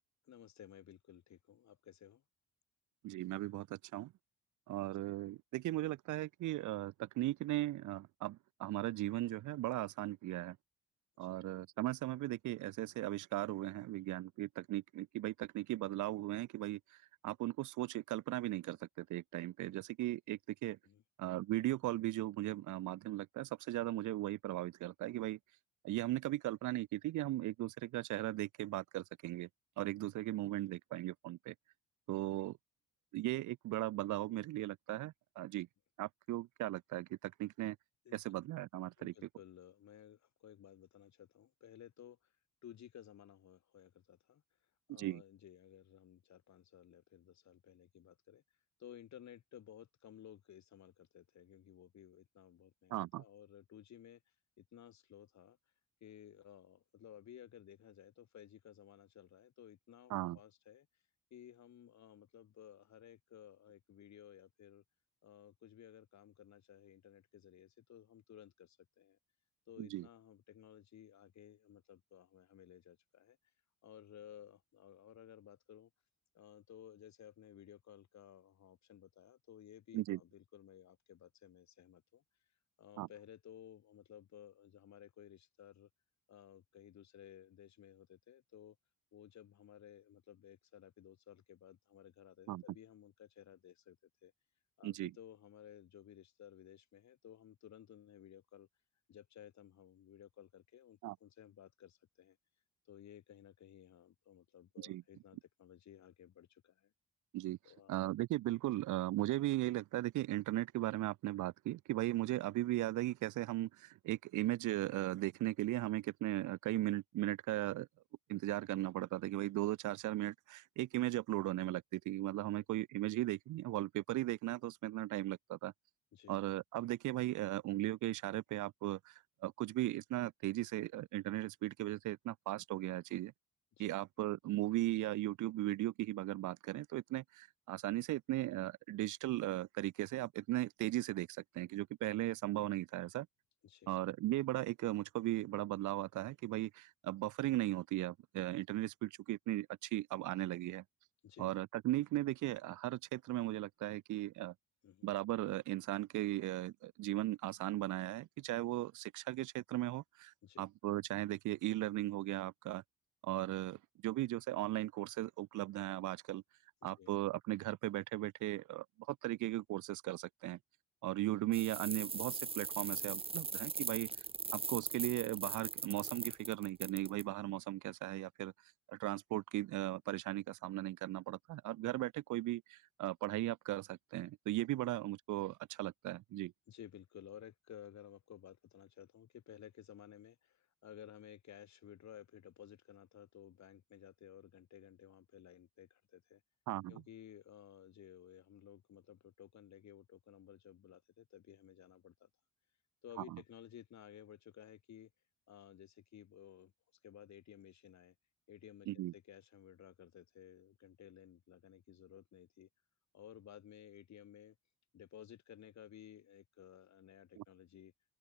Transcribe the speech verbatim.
नमस्ते, मैं बिल्कुल ठीक हूँ, आप कैसे हो? जी, मैं भी बहुत अच्छा हूँ और जी, देखिए मुझे लगता है कि अ, तकनीक ने अ, अब हमारा जीवन जो है बड़ा आसान किया है जी, और समय-समय पे देखिए ऐसे-ऐसे आविष्कार हुए हैं विज्ञान की तकनीक कि भई तकनीकी बदलाव हुए हैं कि भई आप उनको सोच कल्पना भी नहीं कर सकते थे एक टाइम पे। जैसे कि एक देखिए हुँ, अ, वीडियो कॉल भी जो मुझे अ, माध्यम लगता है सबसे ज़्यादा मुझे वही प्रभावित करता है कि भई ये हमने कभी कल्पना नहीं की थी कि हम एक-दूसरे का चेहरा देख के बात कर सकेंगे और एक-दूसरे के मूवमेंट देख पाएँगे फ़ोन पे। तो ये एक बड़ा बदलाव मेरे लिए लगता है। अ, जी, आपको क्या लगता है कि तकनीक ने जी, कैसे बदला है हमारे तरीके को? बिल्कुल, अ, मैं आपको एक बात बताना चाहता हूँ, पहले तो टू जी का ज़माना हुआ होया करता था। जी, अ, जी, अगर हम चार पाँच साल या फिर दस साल पहले की बात करें, तो इंटरनेट बहुत कम लोग इस्तेमाल करते थे क्योंकि वो भी इतना बहुत महँगा हाँ, हाँ। था और टू जी में इतना स्लो था कि अ, मतलब अभी अगर देखा जाए तो फ़ाइव जी का ज़माना चल रहा है, तो इतना हाँ, फ़ास्ट है कि हम अ, मतलब अ, हर एक अ, एक वीडियो या फिर अ, कुछ भी अगर काम करना चाहे इंटरनेट के ज़रिए से तो हम तुरंत कर सकते हैं। तो जी, इतना हम टेक्नोलॉजी आगे मतलब अ, हमें हमें ले जा चुका है और अ, और अगर बात करूँ अ, तो जैसे आपने वीडियो कॉल का हाँ, ऑप्शन बताया तो ये भी जी, हाँ, बिल्कुल मैं आपके बात से मैं सहमत हूँ। अ, हाँ, पहले तो मतलब अ, जो हमारे कोई रिश्तेदार अ, कहीं दूसरे देश में होते थे, तो वो जब हमारे मतलब एक साल या फिर दो साल के बाद हमारे घर आते थे, हाँ, हाँ। तभी हम उनका चेहरा देख सकते थे। अभी जी, तो हमारे जो भी रिश्तेदार विदेश में हैं, तो हम तुरंत उन्हें वीडियो कॉल जब चाहे तब हम वीडियो कॉल करके उन हाँ, उनसे हम बात कर सकते हैं। तो ये कहीं न कहीं हाँ, तो मतलब जी। अ, इतना टेक्नोलॉजी आगे बढ़ चुका है। जी। तो अ, अ, देखिए बिल्कुल अ, मुझे भी यही लगता है देखिए इंटरनेट के बारे में आपने बात की कि भाई मुझे अभी भी याद है कि कैसे हम एक इमेज अ, देखने के लिए हमें कितने अ, कई मिनट मिनट का इंतज़ार करना पड़ता था कि भाई दो दो चार चार मिनट एक इमेज अपलोड होने में लगती थी। मतलब हमें कोई इमेज ही देखनी है, वॉलपेपर ही देखना है तो उसमें इतना टाइम लगता था। जी, और अब देखिए भाई अ, उँगलियों के इशारे पे आप अ, कुछ भी इतना तेज़ी से अ, इंटरनेट स्पीड की वज़ह से इतना फ़ास्ट हो गया है चीज़ें कि जी, आप मूवी या यूट्यूब वीडियो की ही अगर बात करें तो इतने आसानी से इतने अ, डिजिटल अ, तरीके से आप इतने तेज़ी से देख सकते हैं कि जो कि पहले संभव नहीं था ऐसा। जी, और ये बड़ा एक मुझको भी बड़ा बदलाव आता है कि भई अ, बफरिंग नहीं होती है अब अ, इंटरनेट स्पीड चूँकि इतनी अच्छी अब आने लगी है। जी। और तकनीक ने देखिए अ, हर क्षेत्र में मुझे लगता है कि अ, हुँ, हुँ। बराबर अ, इंसान के अ, जीवन आसान बनाया है कि चाहे वो शिक्षा के क्षेत्र में हो, जी, आप चाहे देखिए ई-लर्निंग हो गया आपका और जो भी जैसे ऑनलाइन कोर्सेज़ उपलब्ध हैं अब आजकल, आप जी, अपने घर पे बैठे-बैठे अ, बहुत तरीके के कोर्सेज़ कर सकते हैं। और यूडमी या अन्य बहुत से प्लेटफ़ॉर्म ऐसे उपलब्ध हैं कि भाई आपको उसके लिए बाहर क मौसम की फ़िक्र नहीं करनी है कि भाई बाहर मौसम कैसा है या फिर ट्रांसपोर्ट की अ, परेशानी का सामना नहीं करना पड़ता है और घर बैठे कोई भी अ, पढ़ाई आप कर सकते हैं। तो ये भी बड़ा मुझको अच्छा लगता है। जी। जी, बिल्कुल और एक अगर मैं आपको बात बताना चाहता हूँ कि पहले के ज़माने में अगर हमें कैश विथड्रॉ या फिर डिपॉज़िट करना था तो बैंक में जाते और घंटे-घंटे वहाँ पे लाइन पे खड़ते थे। हाँ, हाँ। क्योंकि अ, जी, वो हम लोग मतलब टोकन लेके वो टोकन नंबर जब बुलाते थे तभी हमें जाना पड़ता था। तो हाँ, अभी हाँ। टेक्नोलॉजी इतना आगे बढ़ चुका है कि अ, जैसे कि वो उसके बाद ए टी एम मशीन आए। ए टी एम मशीन जी। से कैश हम विथड्रॉ करते थे, घंटे लाइन लगाने की ज़रूरत नहीं थी और बाद में ए टी एम में डिपॉज़िट करने का भी एक अ, नया टेक्नोलॉजी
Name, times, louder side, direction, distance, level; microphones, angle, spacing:
voice 1, 0.3-2.2 11.2-11.4 20.8-21.0 38.0-38.2 39.0-42.4 42.6-44.4 44.9-48.4 48.8-54.3 54.7-55.6 56.0-61.0 61.3-64.8 65.2-69.2 69.7-73.4 73.8-75.9 76.3-82.2 82.8-85.9 86.3-88.8 89.1-94.0 94.2-94.3 94.8-98.7 99.1-102.4 102.9-106.9 107.6-107.9 126.1-126.4 133.8-133.9 143.6-143.9 151.2-151.5 154.8-155.1 160.4-160.7 166.8-167.1 186.7-196.4 196.9-202.3 203.0-205.1 205.5-206.7 207.0-208.1 208.5-212.7 213.1-214.5 214.9-217.9, left 10 dB, 65° left, 4.9 m, -56 dB
voice 2, 3.0-4.1 4.7-10.6 11.2-17.0 17.2-20.8 21.2-25.4 25.8-29.5 29.8-31.5 32.1-32.6 33.1-35.7 36.0-37.8 38.1-39.1 44.9-45.2 52.9-53.2 60.1-60.4 69.8-70.1 79.9-80.2 83.0-83.1 92.5-92.6 94.8-95.1 101.0-101.2 104.8-105.0 107.3-107.6 107.9-117.9 118.3-125.7 126.3-133.3 133.8-143.3 143.9-150.8 151.4-154.5 155.0-162.8 163.2-166.4 166.8-170.6 171.0-174.1 174.5-178.5 178.9-186.5 196.7-197.0 203.3-203.4 208.9-209.1 217.4-217.5, right 16 dB, 80° right, 0.8 m, -37 dB
sound 1, 171.5-177.2, right 4 dB, 20° right, 0.6 m, -40 dB
cardioid pair, 90°, 30 cm